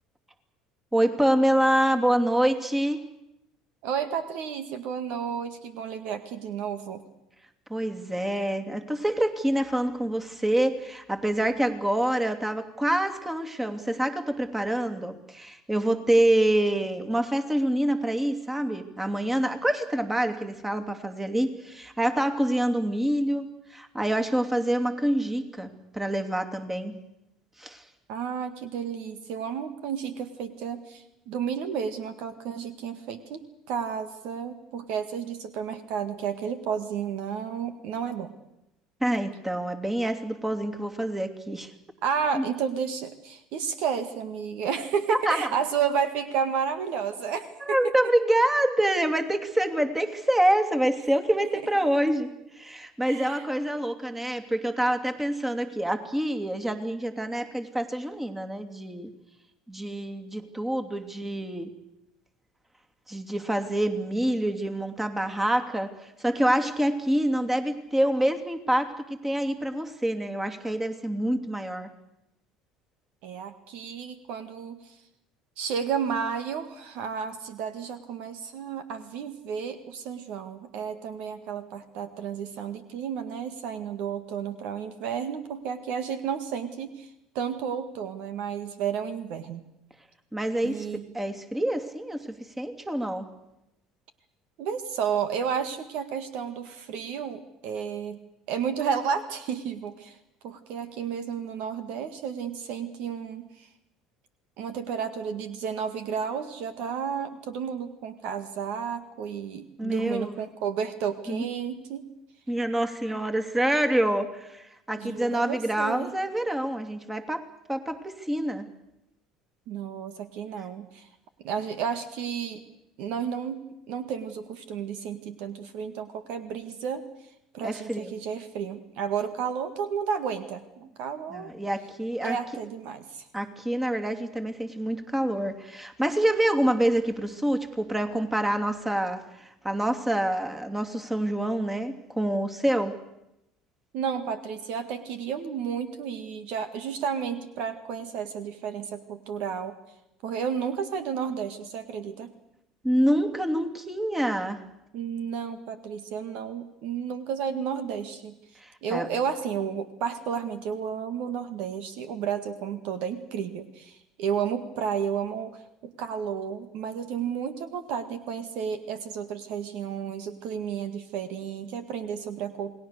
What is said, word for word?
Oi, Pamela, boa noite. Oi, Patrícia, boa noite. Que bom lhe ver aqui de novo. Pois é, eu tô sempre aqui, né, falando com você, apesar que agora eu tava quase que eu não chamo. Você sabe que eu tô preparando? Eu vou ter uma festa junina para ir, sabe? Amanhã, na coisa de trabalho que eles falam para fazer ali. Aí eu tava cozinhando um milho, aí eu acho que eu vou fazer uma canjica para levar também. Ah, que delícia. Eu amo canjica feita do milho mesmo, aquela canjiquinha feita em casa, porque essas de supermercado, que é aquele pozinho, não, não é bom. Ah, então, é bem essa do pauzinho que eu vou fazer aqui. Ah, então deixa. Esquece, amiga. A sua vai ficar maravilhosa. Muito obrigada! Vai ter que ser, vai ter que ser essa, vai ser o que vai ter para hoje. Mas é uma coisa louca, né? Porque eu tava até pensando aqui, aqui já, a gente já tá na época de festa junina, né? De, de, de tudo, de, de, de fazer milho, de montar barraca. Só que eu acho que aqui não deve ter o mesmo impacto que tem aí para você, né? Eu acho que aí deve ser muito maior. É aqui quando chega maio, a cidade já começa a viver o São João. É também aquela parte da transição de clima, né? Saindo do outono para o inverno, porque aqui a gente não sente tanto outono, é mais verão e inverno. Mas é, esfri- E é esfria, assim, o suficiente ou não? vê só, eu acho que a questão do frio é, é muito relativo, porque aqui mesmo no Nordeste a gente sente um uma temperatura de dezenove graus, já tá todo mundo com casaco e dormindo Meu, com cobertor quente. minha Nossa Senhora, sério? Aqui Juro a dezenove graus você. é verão, a gente vai pra, pra, pra piscina. Nossa, aqui não. A gen- Eu acho que nós não, não temos o costume de sentir tanto frio, então qualquer brisa pra É gente frio. aqui já é frio. Agora o calor todo mundo aguenta. O Ah, calor E aqui, é até aqui, demais. aqui, na verdade, a gente também sente muito calor. Mas você já veio alguma vez aqui para o sul, tipo, para comparar a nossa, a nossa, nosso São João, né, com o seu? Não, Patrícia, eu até queria muito ir, já, justamente para conhecer essa diferença cultural, porque eu nunca saí do Nordeste, você acredita? Nunca, nunca. Não, Patrícia, eu não, nunca saí do Nordeste. Eu, eu assim, eu particularmente eu amo o Nordeste, o Brasil como todo é incrível. Eu amo praia, eu amo o calor, mas eu tenho muita vontade de conhecer essas outras regiões, o clima é diferente, aprender sobre a cultura.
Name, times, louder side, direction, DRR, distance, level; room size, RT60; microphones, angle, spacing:
voice 1, 0.9-3.0 7.7-27.0 27.6-27.8 39.0-41.7 42.3-42.4 45.1-45.5 47.6-59.1 59.7-61.7 63.1-68.9 69.2-71.9 90.3-92.3 92.6-93.3 109.8-110.4 111.3-111.5 112.5-118.7 127.6-128.1 131.3-132.4 133.3-142.9 152.8-154.6 158.6-159.1, right 1 dB, 10° right, 6 dB, 2.8 m, -26 dB
voice 2, 3.8-7.0 28.1-33.4 33.7-38.3 42.0-47.8 53.1-53.4 73.2-74.9 75.6-87.1 87.4-89.6 90.6-91.0 94.6-98.2 98.5-100.2 100.4-103.7 104.6-112.1 115.0-116.1 119.7-121.1 121.4-122.6 123.0-123.6 123.9-127.0 127.5-131.5 132.2-133.3 143.9-149.8 150.2-152.3 154.9-158.4 158.8-172.8, right 7 dB, 65° right, 10 dB, 1.8 m, -32 dB
29.0 x 19.5 x 6.7 m, 0.86 s
hypercardioid pair, 70°, 2 cm